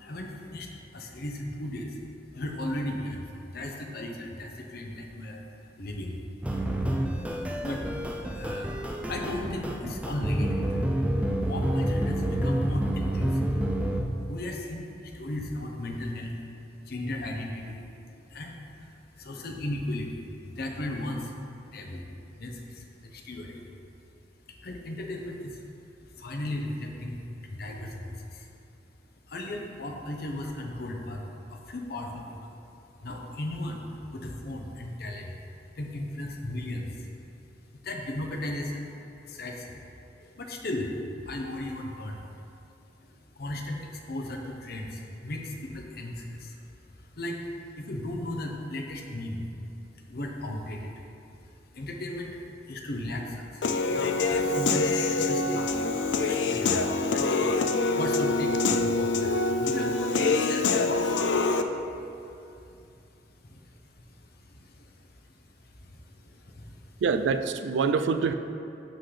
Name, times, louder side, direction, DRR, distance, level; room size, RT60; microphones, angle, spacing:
voice 1, 0.0-2.0 2.3-5.4 5.8-6.2 7.1-7.8 8.3-8.8 9.1-10.9 11.5-13.5 14.3-16.4 16.8-17.9 18.3-21.4 21.7-22.0 22.4-23.6 24.5-25.7 26.0-28.5 29.3-32.6 33.0-35.4 35.7-37.1 37.7-38.9 39.2-39.8 40.2-42.3 43.0-47.5 47.8-49.4 49.9-61.2 61.5-67.0, left 1 dB, 60° left, 2 dB, 0.8 m, -37 dB
sound 1, 6.4-14.0, right 1 dB, 5° right, 0.4 m, -28 dB
Human voice / Piano, 53.6-61.6, left 3 dB, 80° left, 0.4 m, -25 dB
voice 2, 67.0-68.3, right 5 dB, 85° right, 9 dB, 0.4 m, -25 dB
11.5 x 3.9 x 3.3 m, 2.6 s
head